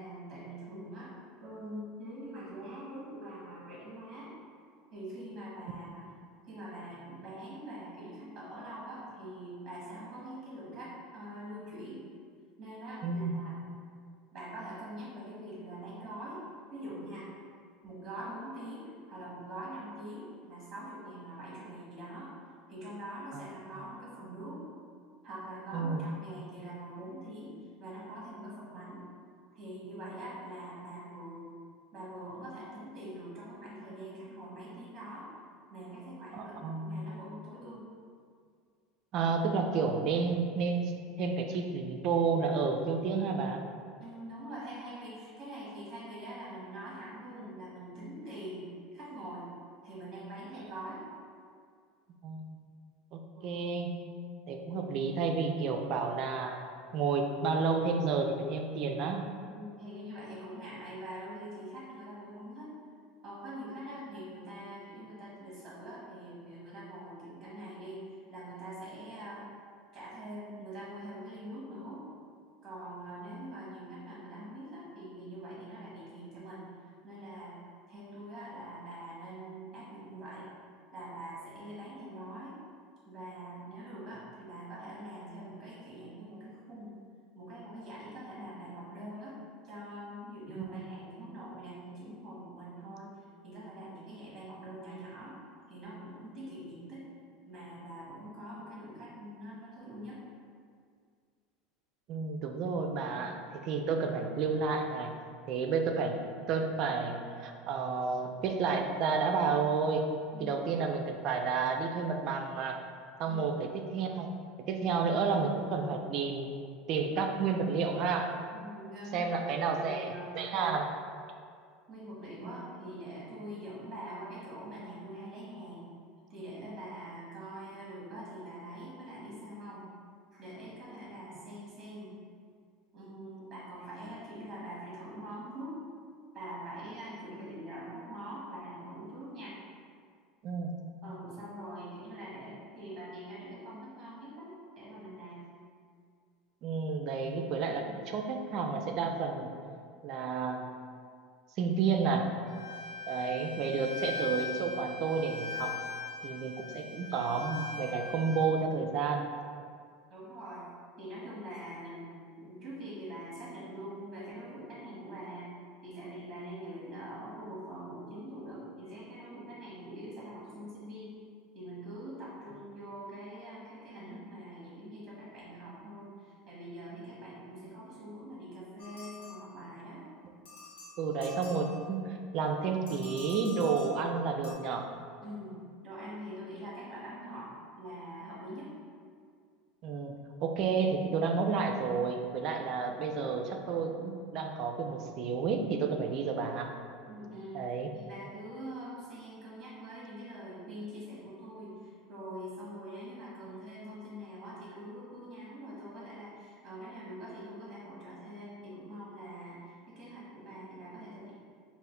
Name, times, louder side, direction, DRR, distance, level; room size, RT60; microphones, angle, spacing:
voice 1, 0.0-4.4 4.9-6.1 6.5-12.0 12.6-13.6 14.3-16.4 16.7-17.3 17.8-22.4 22.7-24.6 25.2-29.0 29.6-31.5 31.9-35.3 35.7-37.9 44.0-49.5 49.8-51.0 53.3-53.6 59.4-62.7 63.2-68.0 68.3-69.4 69.9-72.1 72.6-76.7 77.0-77.5 77.9-80.5 80.9-82.6 83.1-86.9 87.3-89.4 89.6-93.2 93.4-95.4 95.7-97.1 97.5-100.2 110.3-110.7 113.2-113.4 118.5-120.7 121.9-125.9 126.3-129.9 130.3-132.1 132.9-135.7 136.3-139.5 141.0-145.4 160.1-160.6 161.0-165.5 165.8-171.2 171.5-180.0 185.2-187.5 187.8-188.7 195.8-196.1 197.1-197.7 197.9-211.3, right 1 dB, 30° right, -7 dB, 1.4 m, -44 dB
voice 2, 13.0-13.3 23.3-23.4 25.7-26.0 36.3-37.1 39.1-40.9 41.2-43.6 52.2-52.5 53.1-53.9 54.5-56.6 56.9-59.3 90.5-90.8 102.1-105.1 105.5-110.1 110.4-112.8 113.2-114.3 114.6-116.5 116.9-118.4 119.1-120.9 122.4-122.5 140.4-140.7 146.6-149.5 150.0-150.6 151.6-152.3 153.1-155.8 156.2-159.3 181.0-184.9 189.8-190.1 190.4-196.8 197.5-197.9, right 5 dB, 50° right, 4 dB, 0.4 m, -31 dB
Bowed string instrument, 152.5-158.4, left 4 dB, 20° left, 1.1 m, -40 dB
sound 1, 178.8-179.9 180.5-182.1 182.9-184.5, left 4 dB, 90° left, 0.9 m, -49 dB
5.2 x 2.5 x 3.3 m, 2.1 s
supercardioid pair, 130°, 0 cm